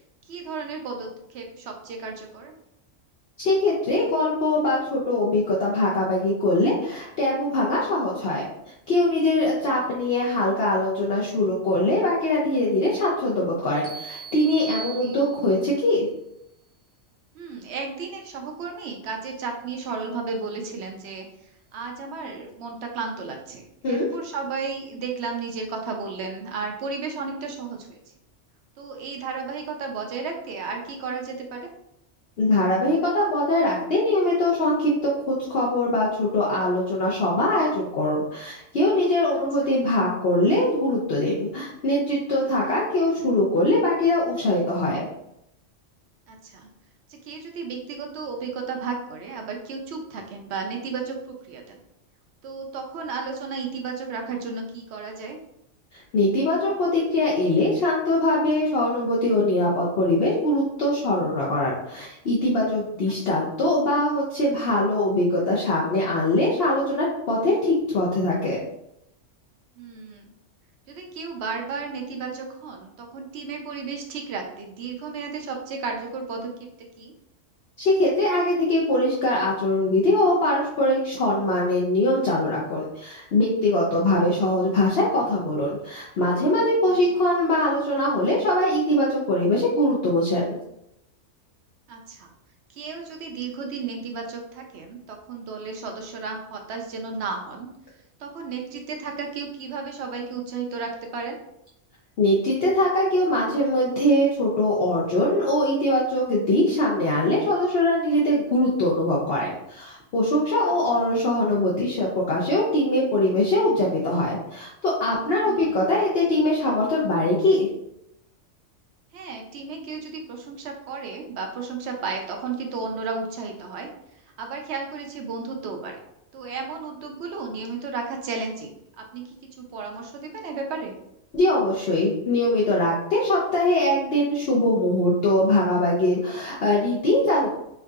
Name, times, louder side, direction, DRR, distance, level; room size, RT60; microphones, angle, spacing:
voice 1, 0.3-2.5 9.7-9.8 15.0-15.2 17.3-21.3 21.7-28.0 28.8-31.7 39.3-39.4 42.6-42.8 46.3-46.7 47.1-51.8 52.4-55.4 63.3-63.4 69.7-70.2 70.9-76.5 77.0-77.1 84.0-84.1 86.9-87.1 91.9-92.3 92.7-97.7 98.2-101.4 110.7-110.8 115.4-115.9 119.1-123.9 124.4-126.0 126.3-131.0, right 4 dB, 65° right, 3 dB, 0.9 m, -33 dB
voice 2, 3.4-8.4 8.9-16.1 23.8-24.1 32.4-45.0 56.1-68.6 77.8-90.6 102.2-117.7 131.3-137.5, left 1 dB, 60° left, -5 dB, 0.9 m, -22 dB
sound 1, 13.8-15.7, right 6 dB, 25° left, 0.7 m, -39 dB
4.6 x 2.7 x 2.4 m, 0.81 s
omnidirectional pair, 1.3 m